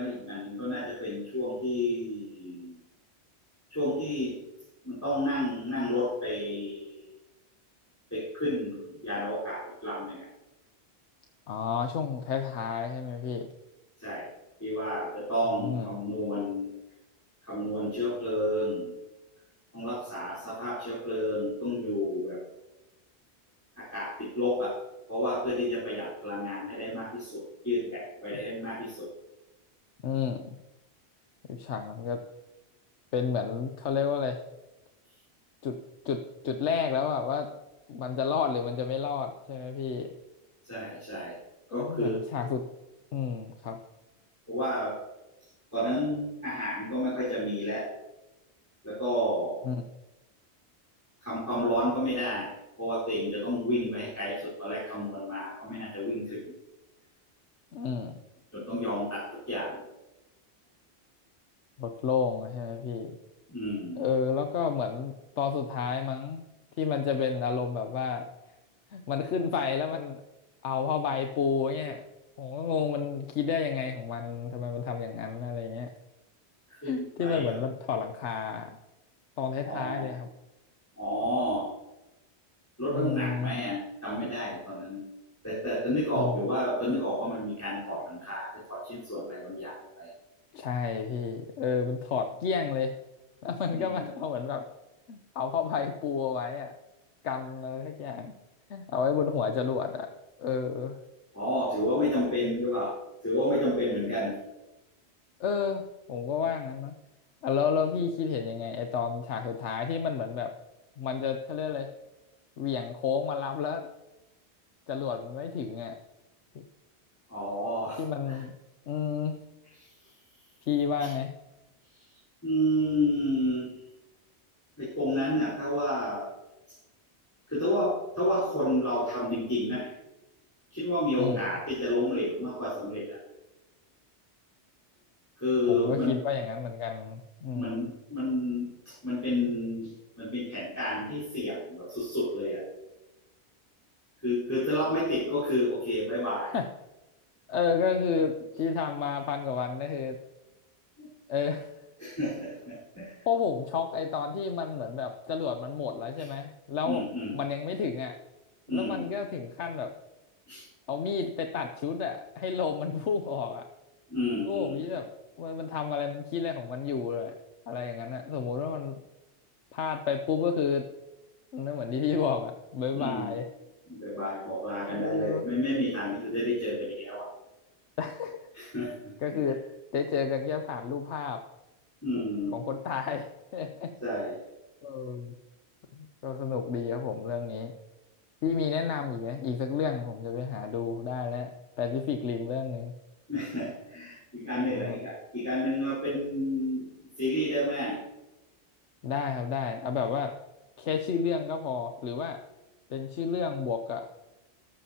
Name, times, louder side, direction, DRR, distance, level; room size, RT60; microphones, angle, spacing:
voice 1, 0.0-2.8 3.7-4.4 4.8-7.0 8.1-10.3 14.0-14.3 14.6-16.7 17.5-18.9 19.7-22.4 23.8-29.1 40.6-41.4 41.7-42.3 44.5-45.0 45.7-47.9 48.8-49.6 51.2-56.5 58.5-59.8 63.5-64.0 76.7-77.6 79.6-80.1 81.0-81.8 82.8-85.0 85.4-90.1 93.7-94.0 101.3-104.4 117.3-118.4 119.8-119.9 121.0-121.1 121.9-122.1 122.4-123.7 124.8-126.4 127.5-130.0 130.7-133.2 135.4-136.2 137.5-142.7 144.2-146.6 151.0-151.1 152.0-153.2 156.2-156.3 156.9-157.4 158.7-159.1 160.5-160.7 164.1-164.8 172.9-173.3 173.9-177.3 178.5-179.4 182.0-182.5 184.0-184.4 193.3-196.9 197.2-198.1, left 1 dB, 15° left, -8 dB, 4.2 m, -31 dB
voice 2, 11.5-13.5 15.5-15.9 30.0-30.6 31.5-32.2 33.1-34.4 35.6-35.8 36.0-37.5 37.9-40.1 41.7-42.6 43.1-43.8 49.6-49.8 57.7-58.2 61.8-63.2 63.9-66.4 66.8-68.2 68.9-70.2 70.6-72.0 72.4-75.9 76.8-78.8 79.4-80.3 82.9-83.5 86.2-86.4 90.5-92.9 93.4-94.7 95.1-96.7 97.2-98.3 98.7-100.1 100.4-101.0 105.4-106.9 107.4-110.5 111.0-111.9 112.6-113.9 114.9-116.0 118.0-118.5 118.9-119.3 120.7-121.3 131.2-131.4 135.7-137.9 146.5-146.7 147.5-150.2 151.3-151.7 153.3-157.0 157.3-158.2 158.7-159.9 160.9-163.7 164.4-165.1 165.4-167.3 167.7-168.9 169.7-170.9 171.5-173.4 174.8-175.5 178.0-178.5 179.2-179.6 179.9-181.4 182.5-183.9 184.8-185.3 186.0-187.7 188.4-192.9 194.7-195.0 199.0-200.3 200.8-202.4 202.9-204.1, left 6 dB, 85° left, 5 dB, 1.1 m, -31 dB
14.5 x 12.5 x 2.8 m, 0.98 s
omnidirectional pair, 1.1 m